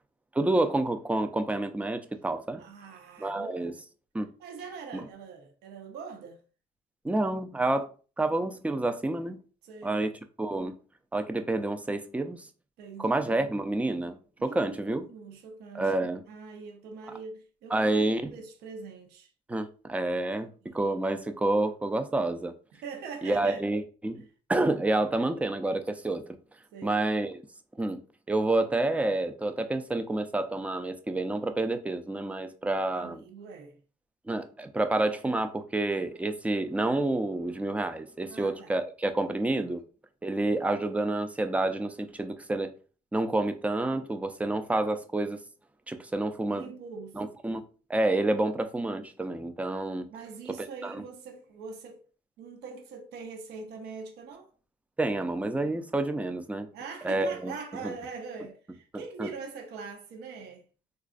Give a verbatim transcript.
Tudo com co com acompanhamento médico e tal, sabe. Ah. Mas hum. Mas ela era Ma ela ela era gorda? Não, ela estava uns quilos acima, né. Sei. Aí, tipo, ela queria perder uns seis quilos, ficou Entendi. magérrima, menina, chocante, viu. No chocante, né. É. Ai, eu tomaria eu A tomaria um aí desses presente. Hã, é, ficou mas ficou ficou gostosa. E aí e ela tá mantendo agora com esse outro. Sei. Mas, hum, eu vou até tô até pensando em começar a tomar mês que vem, não pra perder peso, né, mas pra Amigo, é. hã, pra parar de fumar, porque esse não o de mil reais, esse Ah, outro que tá. é que é comprimido, ele ajuda na ansiedade no sentido que você não come tanto, você não faz as coisas tipo, você não Por fuma não impulso. fuma é, ele é bom pra fumante também, então Mas tô isso aí pensando você você não tem que ser ter receita médica não? Tem amor, mas aí só o de menos, né. É. Que que virou essa classe, né.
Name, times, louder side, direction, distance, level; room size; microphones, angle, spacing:
voice 1, 0.3-2.6 3.2-3.7 4.1-4.3 4.9-5.0 7.0-7.9 8.2-9.4 9.8-10.7 11.1-12.5 13.0-15.1 15.7-16.2 17.7-18.2 19.5-20.5 20.7-22.5 23.2-24.2 24.5-26.2 26.8-27.3 27.8-28.0 28.3-33.2 34.3-39.8 40.2-42.7 43.1-45.4 45.9-46.6 47.2-47.6 47.9-50.1 50.6-51.0 55.0-56.7 57.0-57.5 57.8-57.9 58.9-59.3, right 2 dB, 10° right, 0.4 m, -29 dB
voice 2, 2.6-3.8 4.4-6.4 9.6-10.0 12.8-13.2 14.4-15.9 16.3-19.3 20.6-20.8 22.7-23.7 26.7-27.0 32.9-33.8 38.3-38.7 46.5-47.3 50.1-52.0 52.4-54.5 56.7-60.7, right 5 dB, 80° right, 0.7 m, -43 dB
4.0 x 2.3 x 2.4 m
cardioid pair, 110°, 17 cm